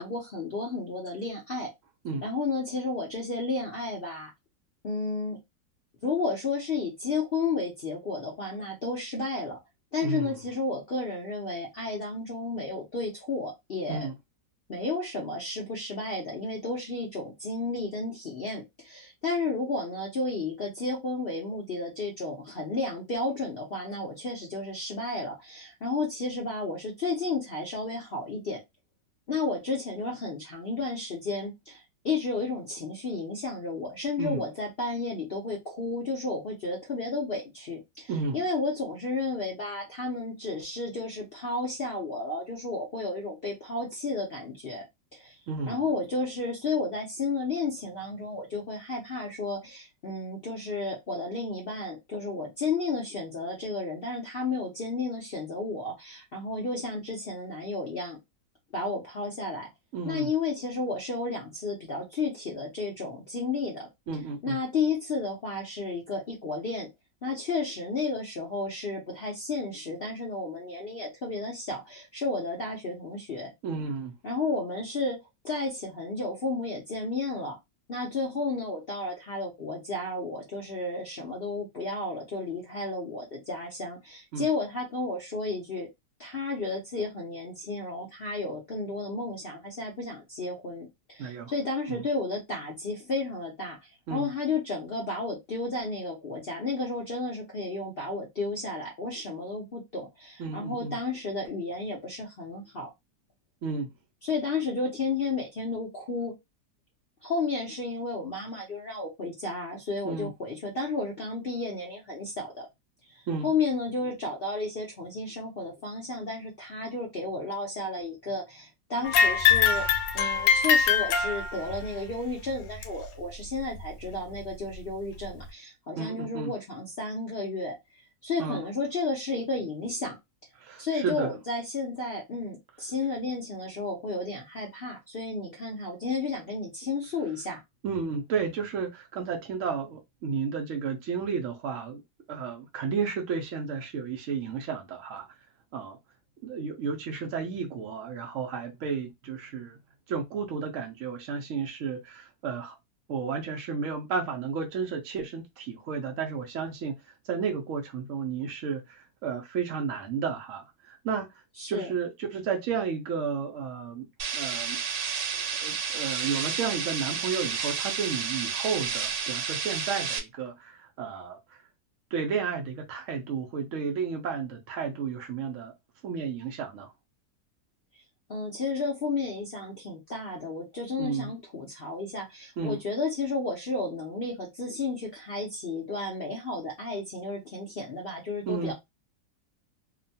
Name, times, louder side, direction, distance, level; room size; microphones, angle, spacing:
voice 1, 0.0-1.7 2.2-4.3 4.8-5.4 6.0-9.6 9.9-14.1 14.7-28.6 29.3-44.8 45.1-45.4 45.7-58.2 58.7-59.7 60.1-63.9 64.4-66.9 67.2-73.5 74.2-75.2 75.4-77.6 77.9-85.9 86.2-102.9 104.2-106.3 107.2-112.7 113.1-119.9 120.1-130.2 130.8-137.6 161.6-161.9 178.3-188.7, left 3 dB, 60° left, 0.5 m, -32 dB
voice 2, 38.1-38.4 45.5-45.8 59.9-60.3 64.1-64.6 73.6-74.1 84.3-84.5 91.2-91.5 91.9-92.0 94.1-94.3 100.4-101.0 103.6-103.9 110.0-110.3 113.3-113.5 126.0-126.5 128.4-128.6 130.6-131.3 137.8-142.0 142.3-145.3 145.7-146.0 146.4-149.8 150.1-152.8 153.1-164.1 164.3-164.8 165.3-171.6 172.1-175.7 176.0-176.9 181.0-181.3 182.6-182.8 188.5-188.7, right 5 dB, 70° right, 0.7 m, -32 dB
sound 1, 119.0-121.9 122.8-122.9 123.8-123.9 124.7-124.8, left 7 dB, 90° left, 1.2 m, -23 dB
sound 2, 164.2-170.2, right 6 dB, 90° right, 1.3 m, -31 dB
2.9 x 2.1 x 2.7 m
omnidirectional pair, 1.9 m